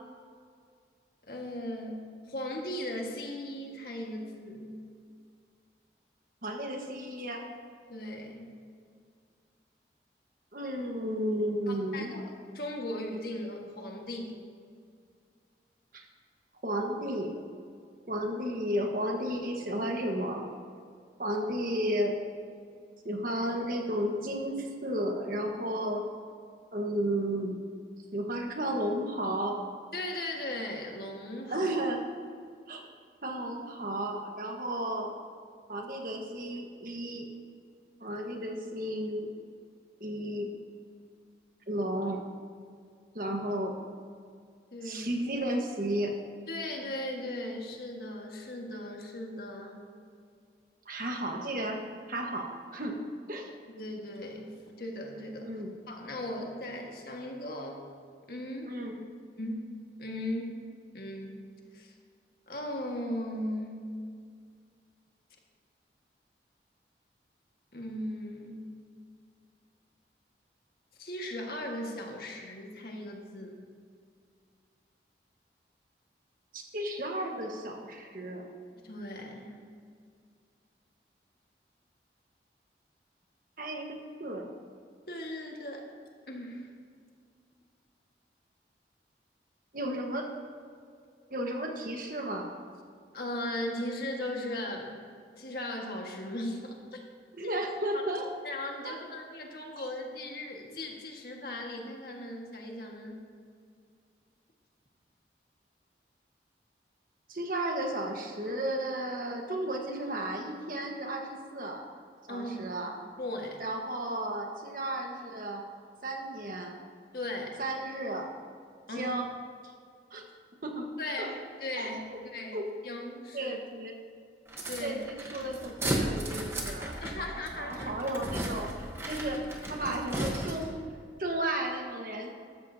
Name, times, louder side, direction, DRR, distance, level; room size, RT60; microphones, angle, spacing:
voice 1, 1.2-4.8 7.9-8.5 11.7-12.2 12.5-14.4 29.9-31.7 44.7-45.1 46.5-49.9 53.7-55.6 55.9-57.8 58.3-58.8 59.4-59.7 60.0-60.5 60.9-61.4 61.7-61.9 62.5-63.9 67.7-68.6 71.0-73.6 78.8-79.6 85.1-85.9 86.3-86.7 93.1-94.9 95.3-97.0 97.4-97.5 98.4-103.2 112.3-112.6 113.2-113.6 117.1-117.6 118.9-119.2 121.0-122.1 122.3-123.5 124.7-125.0 127.0-127.9, left 1 dB, 55° left, 0 dB, 1.6 m, -38 dB
voice 2, 6.4-7.4 10.5-12.1 15.9-16.0 16.6-17.4 18.1-20.5 21.2-22.1 23.0-26.0 26.7-27.5 28.1-29.6 31.5-32.0 32.7-32.8 33.2-35.1 35.7-37.3 38.0-39.3 40.0-40.5 41.7-42.2 43.1-43.8 44.8-46.1 50.9-51.8 52.1-52.9 53.3-53.5 55.4-55.7 58.6-59.0 76.5-78.5 83.6-84.5 89.7-90.3 91.3-92.5 97.3-98.2 98.8-98.9 107.3-111.8 112.3-113.0 113.6-115.6 116.0-116.8 117.6-118.3 118.9-119.2 119.6-119.7 120.1-120.2 120.6-120.9 121.2-121.3 121.8-122.2 122.5-122.6 123.3-123.9 124.8-126.9 127.3-129.4 129.7-130.8 131.2-132.3, right 1 dB, 50° right, 2 dB, 1.4 m, -33 dB
sound 1, 124.5-130.8, right 1 dB, 15° right, 1.1 m, -35 dB
14.0 x 13.0 x 2.8 m, 2.1 s
head